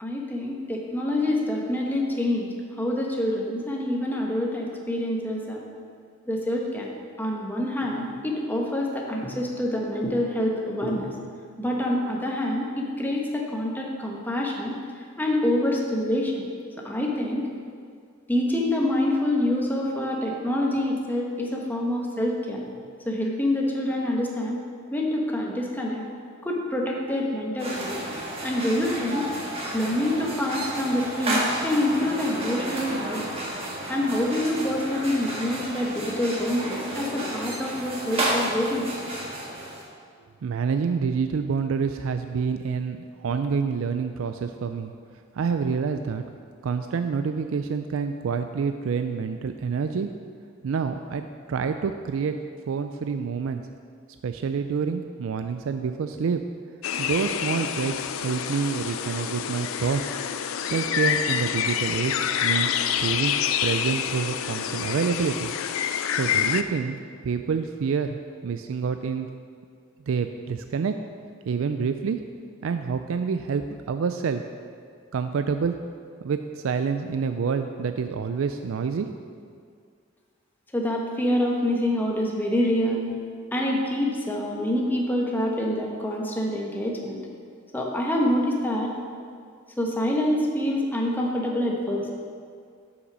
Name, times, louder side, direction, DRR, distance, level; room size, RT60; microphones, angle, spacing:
voice 1, 0.0-2.5 2.8-5.6 6.3-6.9 7.2-11.1 11.6-14.7 15.2-16.4 16.8-17.5 18.3-22.6 23.1-24.6 24.9-26.0 26.4-28.0 28.4-29.3 29.7-33.3 33.9-38.9 80.7-83.1 83.5-87.2 87.7-88.9 89.8-92.0, left 1 dB, 10° left, -1 dB, 1.1 m, -26 dB
sound 1, 27.6-39.8, right 1 dB, 30° right, 1.5 m, -31 dB
voice 2, 40.4-44.9 45.3-46.2 46.6-50.1 50.6-52.4 52.7-53.6 54.2-56.4 57.0-60.0 60.6-62.1 62.4-63.4 63.6-65.5 66.1-67.0 67.2-68.2 68.4-69.3 70.1-71.0 71.5-72.2 72.6-74.4 75.1-75.8 76.2-79.2, right 5 dB, 75° right, 8 dB, 0.4 m, -27 dB
sound 2, 56.8-66.6, left 8 dB, 85° left, 0.4 m, -27 dB
8.2 x 5.9 x 6.0 m, 2.2 s
head